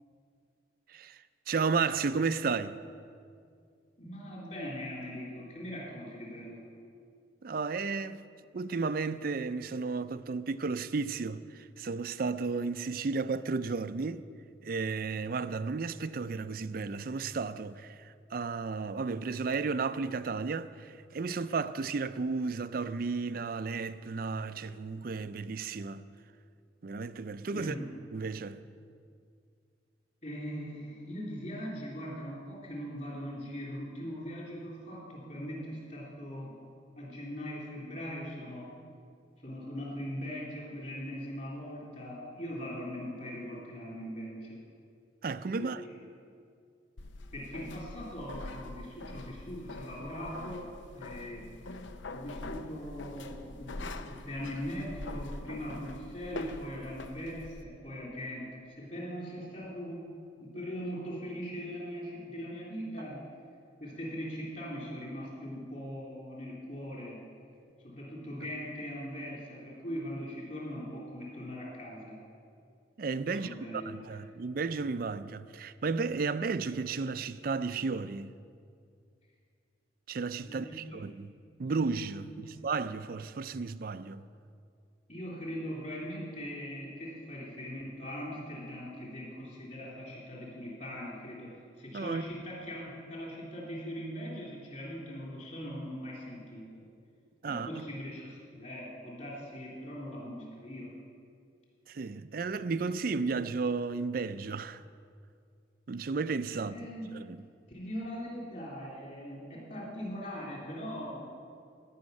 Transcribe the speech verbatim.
Ciao Marzio, come stai? Ma bene, Americo, che mi racconti di bello? No, eh, ultimamente mi sono fatto un piccolo sfizio. Sono stato in Sicilia quattro giorni e guarda, non mi aspettavo che era così bella. Sono stato a, vabbè, ho preso l'aereo Napoli-Catania e mi sono fatto Siracusa, Taormina, l'Etna, cioè comunque bellissima, veramente bella. Tu cosa Io, invece? eh, io di viaggi, guarda, un po' che non vado in giro. L'ultimo viaggio che ho fatto probabilmente è stato a gennaio-febbraio. Sono, sono tornato in Belgio per l'ennesima volta. Io vado almeno un paio di volte l'anno in Belgio. Ah, come mai? E perché in passato ci ho vissuto, ci ho vissuto, ci ho lavorato, eh, ho vissuto, ho vissuto tre anni e mezzo, prima a Bruxelles, poi ad Anvers e poi a Ghent. Sebbene non sia stato un, un periodo molto felice della mia, ci- della mia vita, queste tre città mi sono rimaste un po' nel cuore, soprattutto Ghent e Anversa, per cui quando ci torno è un po' come tornare a casa. Eh, il Belgio Sono mi belle. manca, il Belgio mi manca. Ma è, Be- è a Belgio che c'è una città di fiori. C'è la città dei fiori. Bruges, mi sbaglio forse, forse mi sbaglio. Io credo probabilmente te fai riferimento a Amsterdam, che viene considerata città dei tulipani, credo. Se c'è una No, città chiamata la città dei fiori in Belgio, sinceramente non lo so, non l'ho mai sentito. Però è ah, possibile ci sia, eh, può darsi, però non la conosco io. sì. E allora mi consigli un viaggio in Belgio? Non ci ho mai pensato, Eh, sinceramente. ti dico la verità, è, è particolare, però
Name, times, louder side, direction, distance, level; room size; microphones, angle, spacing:
voice 1, 0.9-2.8 7.4-8.2 8.5-14.2 14.6-26.0 26.8-27.8 28.1-28.6 45.2-45.8 73.0-78.3 80.1-81.3 81.6-84.2 91.9-92.2 97.4-97.7 101.9-104.8 105.9-106.8 107.1-107.4, right 4 dB, 50° right, 0.4 m, -33 dB
voice 2, 4.0-6.7 27.5-27.9 30.2-36.6 37.0-38.7 39.4-44.6 45.5-46.0 47.3-51.6 52.1-60.1 60.4-63.3 63.8-67.2 67.8-72.2 73.3-74.0 80.4-81.0 82.3-82.6 85.1-96.8 97.4-101.0 106.5-107.1 107.7-111.2, equal, 40° left, 3.6 m, -40 dB
sound 1, 47.0-57.6, left 2 dB, 85° left, 0.7 m, -44 dB
14.0 x 6.4 x 9.7 m
head